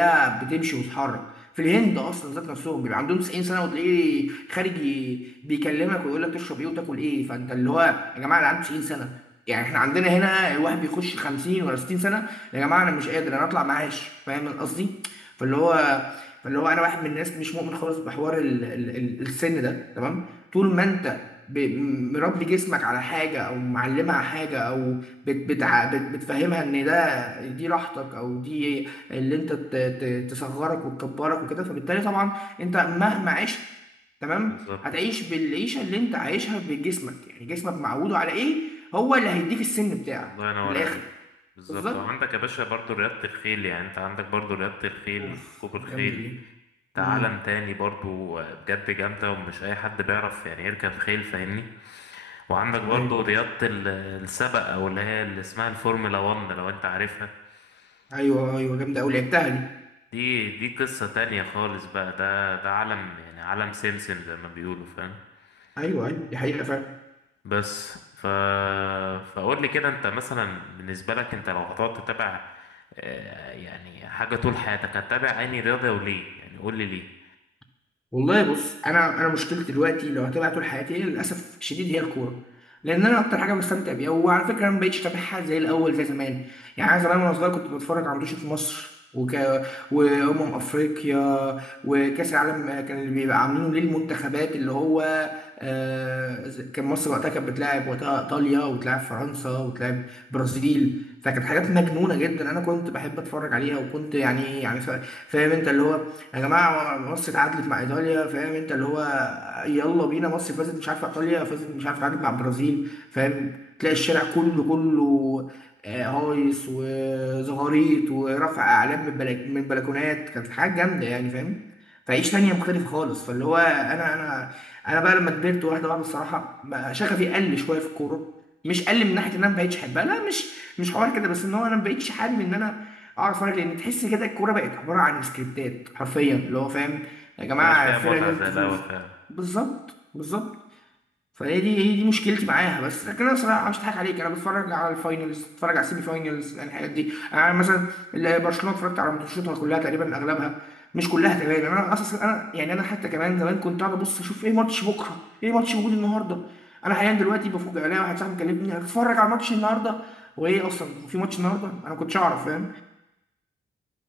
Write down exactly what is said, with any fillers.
بتمشي وتتحرك. في الهند اصلا ذات نفسهم بيبقى عندهم تسعين سنه وتلاقيه خارج بيكلمك ويقول لك تشرب ايه وتاكل ايه، فانت اللي هو يا جماعه اللي عنده تسعين سنه، يعني احنا عندنا هنا الواحد بيخش خمسين ولا ستين سنه يا جماعه انا مش قادر انا اطلع معاش، فاهم قصدي؟ فاللي هو فاللي هو انا واحد من الناس مش مؤمن خالص بحوار ال ال السن ده، تمام؟ طول ما انت مربي جسمك على حاجه او معلمها حاجه او بتع... بتفهمها ان ده دي راحتك او دي اللي انت تصغرك وتكبرك وكده، فبالتالي طبعا انت مهما عشت تمام هتعيش بالعيشه اللي انت عايشها بجسمك، يعني جسمك معوده على ايه هو اللي هيديك السن بتاعك الله ينور عليك. بالظبط. وعندك يا باشا برضو رياضه الخيل، يعني انت عندك برضو رياضه الخيل ركوب الخيل ده عالم تاني برضو بجد جامده، ومش اي حد بيعرف يعني يركب خيل، فاهمني؟ وعندك برضو رياضه السبق او اللي هي اللي اسمها الفورمولا واحد لو انت عارفها. ايوه ايوه جامده قوي، لعبتها دي دي دي قصه تانية خالص بقى، ده ده عالم يعني عالم سمسم زي ما بيقولوا، فاهم؟ ايوه ايوه دي حقيقه فعلا. بس ف فقول لي كده انت مثلا بالنسبه لك انت لو هتقعد تتابع يعني حاجه طول حياتك هتتابع انهي رياضه وليه؟ يعني قول لي ليه. والله بص انا انا مشكلتي دلوقتي لو هتابع طول حياتي للاسف الشديد هي الكوره، لان انا اكتر حاجه بستمتع بيها، وعلى فكره انا ما بقتش اتابعها زي الاول زي زمان، يعني انا زمان وانا صغير كنت بتفرج على ماتشات مصر وك... وامم افريقيا وكاس العالم كان اللي بيبقى عاملينه للمنتخبات اللي هو آه كان مصر وقتها كانت بتلاعب وقتها ايطاليا وتلاعب فرنسا وتلاعب برازيل، فكانت حاجات مجنونه جدا انا كنت بحب اتفرج عليها، وكنت يعني يعني فاهم انت اللي هو يا جماعه مصر اتعادلت مع ايطاليا، فاهم انت اللي هو يلا بينا مصر فازت مش عارف ايطاليا فازت مش عارف اتعادلت مع البرازيل، فاهم؟ تلاقي الشارع كله كله هايص وزغاريط ورفع اعلام من بلك من بلكونات، كانت حاجه جامده يعني، فاهم؟ فعيش تانية مختلفه خالص. فاللي هو انا انا انا بقى لما كبرت واحده واحده الصراحه شغفي قل شويه في الكوره، مش قل من ناحيه ان انا ما بقتش احبها، لا مش مش حوار كده، بس ان هو انا ما بقتش حابب ان انا اقعد اتفرج، لان تحس كده الكوره بقت عباره عن سكريبتات حرفيا، اللي هو فاهم يا جماعه بالظبط بالظبط. فهي دي هي دي مشكلتي معاها. بس لكن انا صراحه مش هضحك عليك، انا بتفرج على الفاينلز، بتفرج على السيمي فاينلز، يعني الحاجات دي. انا مثلا برشلونه اتفرجت على ماتشاتها كلها تقريبا، اغلبها مش كلها تقريبا. انا اصلا انا يعني انا حتى كمان زمان كنت قاعد ابص اشوف ايه ماتش بكره، ايه ماتش موجود النهارده. انا حاليا دلوقتي بفوق الاقي واحد صاحبي كلمني هتتفرج على ماتش النهارده، وايه اصلا في ماتش النهارده؟ انا ما كنتش اعرف، فاهم؟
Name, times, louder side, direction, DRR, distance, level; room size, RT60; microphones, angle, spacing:
voice 1, 0.0-9.1 9.5-20.2 20.5-21.2 21.5-33.6 34.2-34.6 34.8-40.3 40.6-41.0 41.7-42.0 45.2-45.3 45.9-46.3 47.0-47.3 52.9-53.1 58.1-59.6 65.8-66.9 78.1-82.3 82.8-101.0 101.2-113.5 113.8-121.6 122.1-128.2 128.6-138.7 139.3-139.7 140.1-140.5 141.4-156.4 156.8-162.8, left 1 dB, 5° left, 5 dB, 0.9 m, -24 dB
voice 2, 40.2-41.0 41.6-46.3 46.9-57.3 60.1-65.2 67.4-77.0 137.6-139.1, left 7 dB, 70° left, 8 dB, 0.8 m, -28 dB
10.5 x 5.4 x 7.0 m, 0.90 s
cardioid pair, 125°, 19 cm